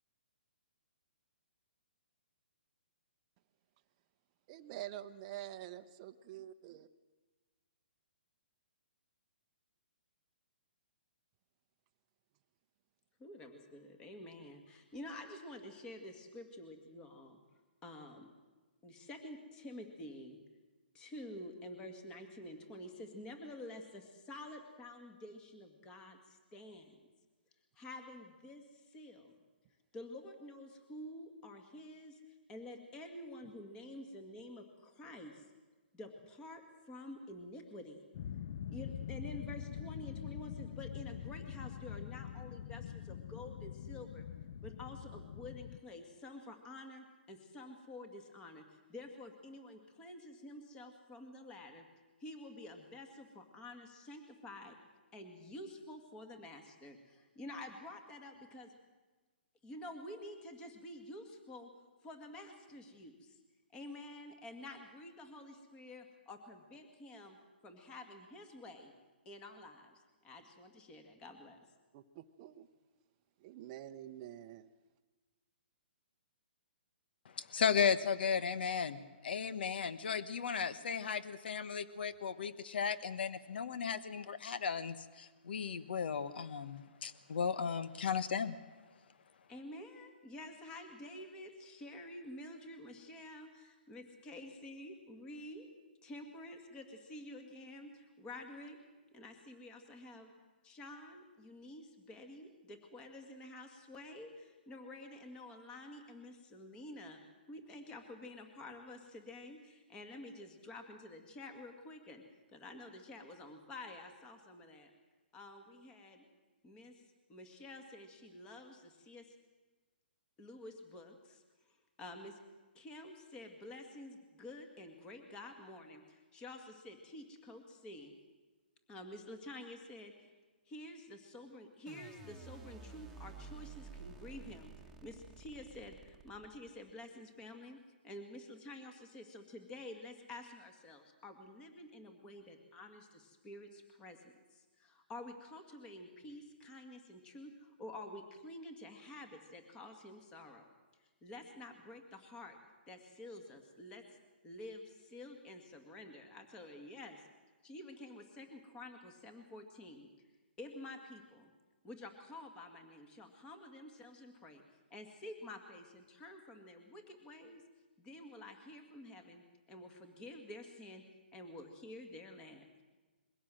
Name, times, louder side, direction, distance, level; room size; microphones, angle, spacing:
voice 1, 4.5-6.9 71.9-72.7 73.4-74.7, right 12 dB, 30° right, 0.7 m, -47 dB
voice 2, 13.2-17.4 17.8-18.3 18.8-20.4 20.9-26.9 27.8-29.4 29.9-32.2 32.5-35.5 35.9-38.0 38.7-44.3 44.6-51.9 52.2-54.8 55.1-58.7 59.6-61.7 62.0-63.4 63.7-67.4 67.6-68.9 69.3-71.6 89.5-95.7 96.0-98.8 99.1-100.3 100.6-107.2 107.5-112.2 112.5-114.9 115.3-116.2 116.6-117.0 117.3-119.3 120.4-122.4 122.7-128.1 128.9-130.1 130.7-134.7 135.0-137.8 138.0-150.7 151.2-152.6 152.9-154.0 154.4-157.2 157.6-160.1 160.6-161.5 161.8-164.6 164.9-167.6 168.0-171.0 171.3-172.8, left 1 dB, 15° left, 2.0 m, -50 dB
sound 1, 38.1-45.8, left 9 dB, 45° left, 0.6 m, -44 dB
voice 3, 77.4-88.6, left 6 dB, 65° left, 1.2 m, -35 dB
sound 2, 131.9-136.9, right 5 dB, 5° right, 1.7 m, -51 dB
22.0 x 16.5 x 7.6 m
hypercardioid pair, 155°, 6 cm